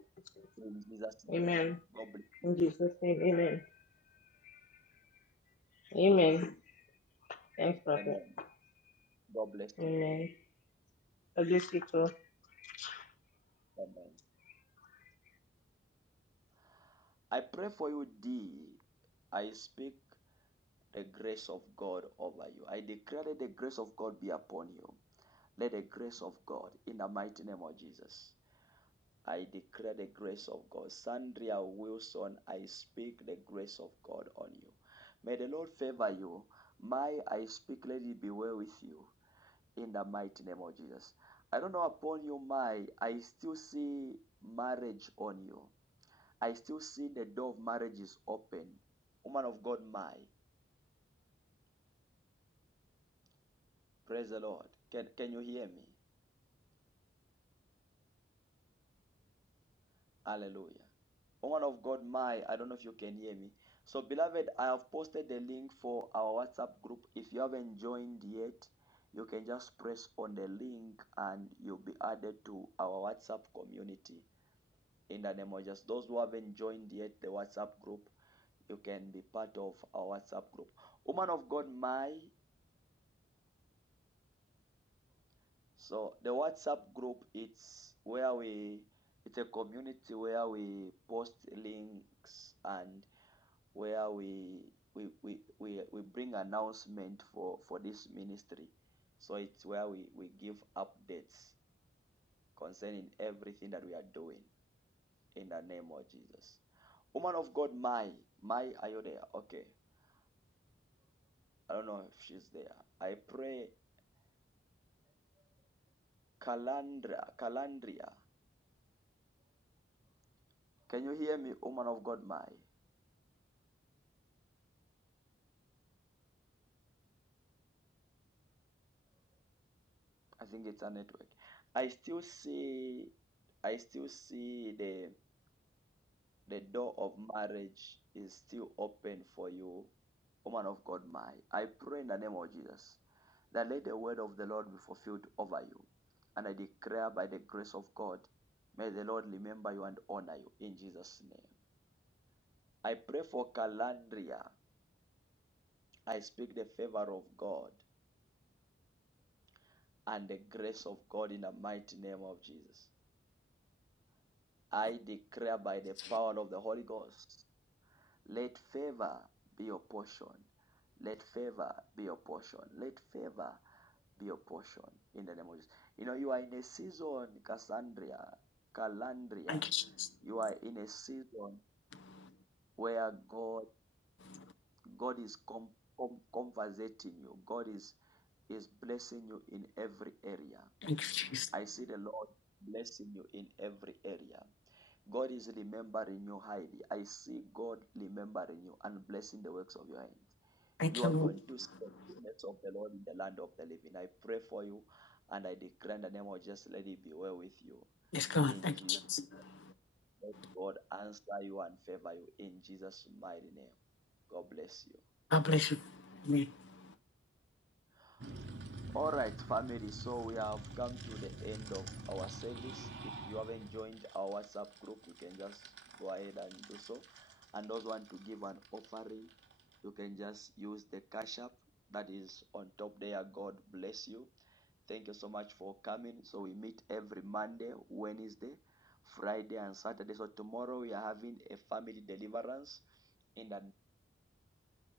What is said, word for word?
In Jesus' name. Amen. God bless. In Jesus' name, amen. Amen. Thanks, Prophet. Amen. God bless you. Amen. God bless you too. Amen. I pray for you, D. I speak the grace of God over you. I declare that the grace of God be upon you. Let the grace of God in the mighty name of Jesus. I declare the grace of God. Sandria Wilson, I speak the grace of God on you. May the Lord favor you. My, I speak, let it be well with you in the mighty name of Jesus. I don't know upon you, my, I still see marriage on you. I still see the door of marriage is open. Woman of God, my. Praise the Lord. Can, can you hear me? Hallelujah. Woman of God, my, I don't know if you can hear me. So, beloved, I have posted the link for our WhatsApp group. If you haven't joined yet, you can just press on the link and you'll be added to our WhatsApp community. In the name of Jesus. Those who haven't joined yet the WhatsApp group, you can be part of our WhatsApp group. Woman of God, my. So, the WhatsApp group, it's where we, it's a community where we post links and where we we, we, we, we bring announcement for, for this ministry. So it's where we, we give updates concerning everything that we are doing in the name of Jesus. Woman of God, my, my, are you there? Okay. I don't know if she's there. I pray Calandra, Calandria. Can you hear me, woman of God, my? I think it's a network. I still see, I still see the the door of marriage is still open for you, woman of God, my. I pray in the name of Jesus that let the word of the Lord be fulfilled over you. And I declare by the grace of God, may the Lord remember you and honor you in Jesus' name. I pray for Calandria. I speak the favor of God and the grace of God in the mighty name of Jesus. I declare by the power of the Holy Ghost, let favor be your portion. Let favor be your portion. Let favor be your portion in the name of Jesus. You know, you are in a season, Cassandra, Calandria. You are in a season where God, God is com, com, conversating you. God is is blessing you in every area. I see the Lord blessing you in every area. God is remembering you highly. I see God remembering you and blessing the works of your hands. Thank you are going to see the goodness of the Lord in the land of the living. I pray for you and I declare in the name of Jesus, let it be well with you. Yes, God. In Thank you, Jesus. Let God answer you and favor you in Jesus' mighty name. God bless you. God bless you. Amen. All right, family. So we have come to the end of our service. If you haven't joined our WhatsApp group, you can just go ahead and do so. And those want to give an offering, you can just use the Cash App that is on top there. God bless you. Thank you so much for coming. So we meet every Monday, Wednesday, Friday, and Saturday. So tomorrow we are having a family deliverance in the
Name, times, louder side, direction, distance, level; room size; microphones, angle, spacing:
voice 1, 0.6-1.6 1.9-2.2 7.9-8.3 9.3-10.0 13.8-14.2 16.6-18.8 19.3-20.0 20.9-25.0 25.2-28.3 28.7-28.8 29.2-45.7 46.1-48.8 49.2-50.3 54.1-55.9 60.2-60.9 61.4-68.5 68.9-74.2 75.1-78.4 78.7-82.3 85.8-88.8 89.3-93.4 93.7-98.7 99.2-101.5 102.6-104.4 105.4-109.7 111.7-113.7 116.4-118.1 120.9-122.6 130.4-133.1 133.6-135.1 136.5-139.9 140.4-145.9 146.4-148.2 148.8-151.4 152.8-154.5 156.1-157.7 160.1-162.9 164.7-167.2 168.0-169.3 169.6-170.4 171.0-173.9 174.2-178.3 178.7-179.6 180.2-181.6 182.8-183.7 184.8-185.7 186.0-188.2 188.5-190.7 191.5-192.3 192.6-200.1 200.9-201.9 202.2-207.8 208.5-209.0 210.2-213.7 214.3-214.9 218.0-218.3 218.9-225.7 226.0-229.3 229.8-231.5 231.9-234.6 234.9-242.8 243.4-243.7, right 2 dB, 20° right, 0.6 m, -43 dB
voice 2, 1.3-1.8 2.4-3.7 4.4-4.6 5.9-6.5 7.3-8.2 9.8-10.3 11.4-12.2 12.6-13.1, left 3 dB, 40° left, 0.4 m, -31 dB
voice 3, 179.5-180.1 181.9-182.3 184.2-184.5 190.8-191.5 200.8-201.3 202.0-202.1 208.1-209.7 210.4-210.5 215.3-216.9, left 3 dB, 85° left, 0.8 m, -35 dB
sound 1, 218.2-229.7, right 2 dB, 70° right, 1.2 m, -48 dB
12.0 x 5.0 x 5.9 m
head